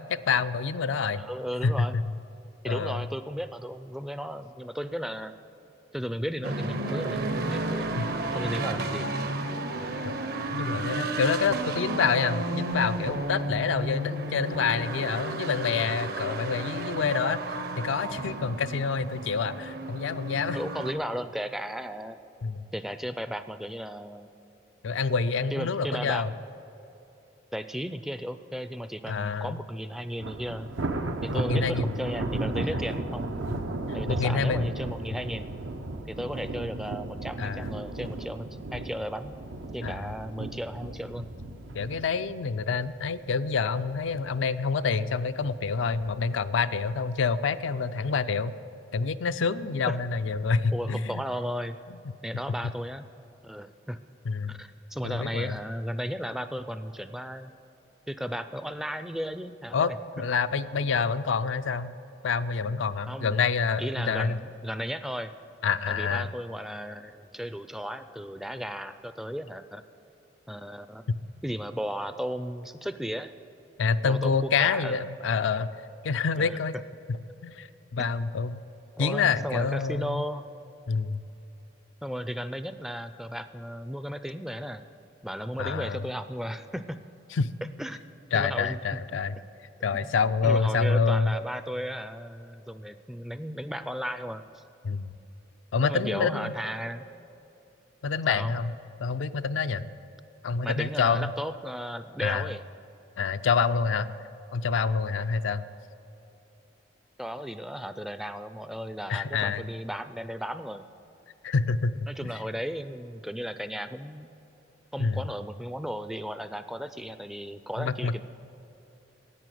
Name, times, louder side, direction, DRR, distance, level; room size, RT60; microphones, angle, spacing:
voice 1, 0.1-1.2 1.6-2.0 2.6-3.1 8.0-8.1 10.0-10.2 10.5-20.6 22.4-22.6 24.8-26.3 29.1-29.6 31.3-31.9 33.5-33.6 34.1-34.7 37.4-37.7 39.8-40.1 41.7-48.5 48.9-51.2 54.2-54.6 55.0-55.6 59.7-61.9 62.2-64.4 65.6-66.3 73.8-75.7 76.0-76.7 77.1-78.6 79.0-80.2 80.9-81.2 85.6-86.1 87.4-87.5 88.3-89.4 89.8-91.3 94.8-95.1 95.7-96.5 98.0-98.7 99.0-99.9 100.4-101.3 102.2-102.5 103.2-104.1 104.5-105.6 109.1-109.6 111.4-112.3 115.0-115.2 117.8-118.2, left 5 dB, 90° left, 12 dB, 0.4 m, -27 dB
voice 2, 1.1-2.0 2.6-5.4 5.9-7.9 8.2-9.1 20.5-22.2 22.7-24.3 25.5-26.2 27.5-30.7 31.2-33.3 33.9-35.5 36.1-39.3 39.7-41.3 49.9-50.0 50.7-51.8 52.2-53.1 53.4-54.0 54.5-57.5 58.1-60.0 63.1-63.4 63.8-65.3 65.9-69.8 70.5-71.0 71.4-73.3 74.0-75.0 76.4-76.6 78.0-78.1 79.0-80.4 82.0-84.8 85.2-87.0 87.8-88.0 88.3-89.2 89.9-90.2 90.4-94.6 95.8-97.1 98.3-98.6 100.6-102.6 107.2-110.8 112.1-114.3 114.9-118.2, equal, ahead, 11 dB, 0.3 m, -35 dB
sound 1, 6.4-20.9, right 2 dB, 55° right, 0.8 m, -32 dB
Thunder, 30.2-43.5 43.9-44.2 44.5-44.6 45.5-46.1, right 2 dB, 90° right, 0.8 m, -35 dB
11.0 x 8.4 x 9.2 m, 2.9 s
head